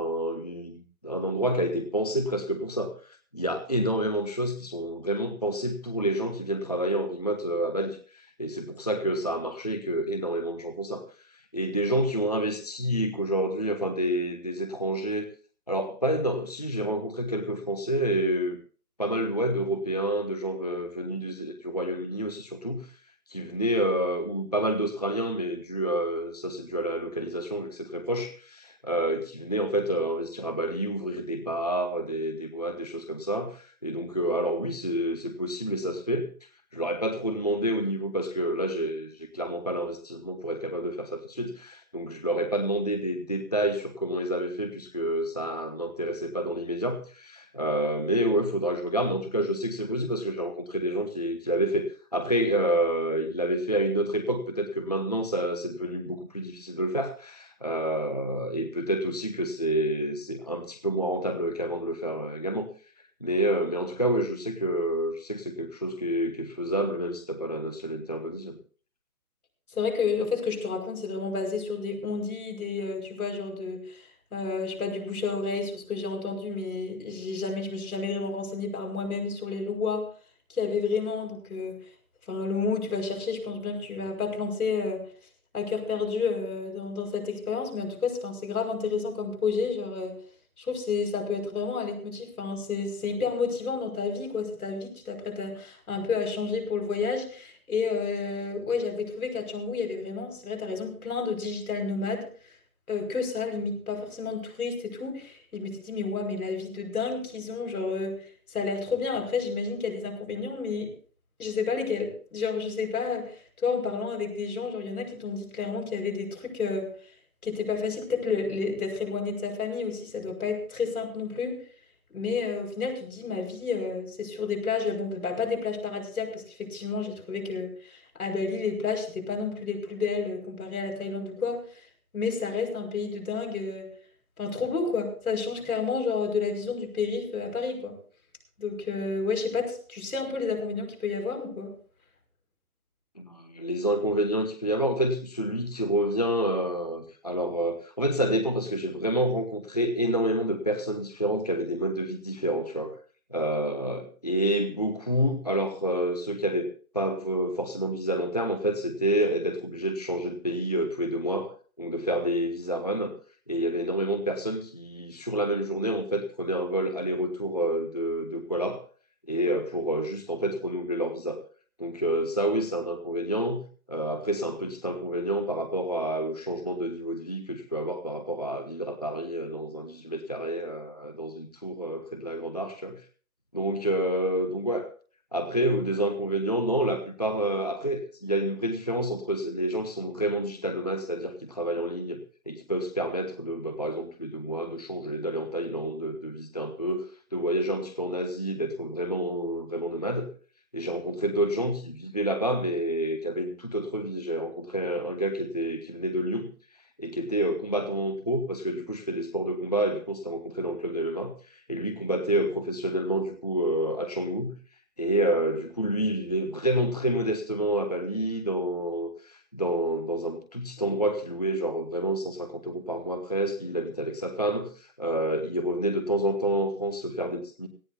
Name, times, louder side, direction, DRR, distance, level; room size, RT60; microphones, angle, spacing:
voice 1, 0.0-11.0 11.3-15.3 15.7-18.6 19.0-22.9 23.3-62.7 63.2-68.6 143.2-152.9 153.3-161.5 161.8-163.1 163.5-168.8 169.3-171.4 171.8-183.1 183.5-184.9 185.3-192.2 192.5-200.3 200.7-206.5 207.0-214.6 215.0-227.7, right 1 dB, 25° left, 7 dB, 0.5 m, -28 dB
voice 2, 69.7-80.1 80.5-81.8 82.3-85.1 85.5-90.2 90.6-102.3 102.9-108.2 108.5-110.9 111.4-116.9 117.4-121.6 122.1-131.8 132.1-133.9 134.4-138.0 138.6-141.7, left 5 dB, 70° left, 2 dB, 5.5 m, -30 dB
18.0 x 16.0 x 2.7 m, 0.41 s
hypercardioid pair, 175°, 45 cm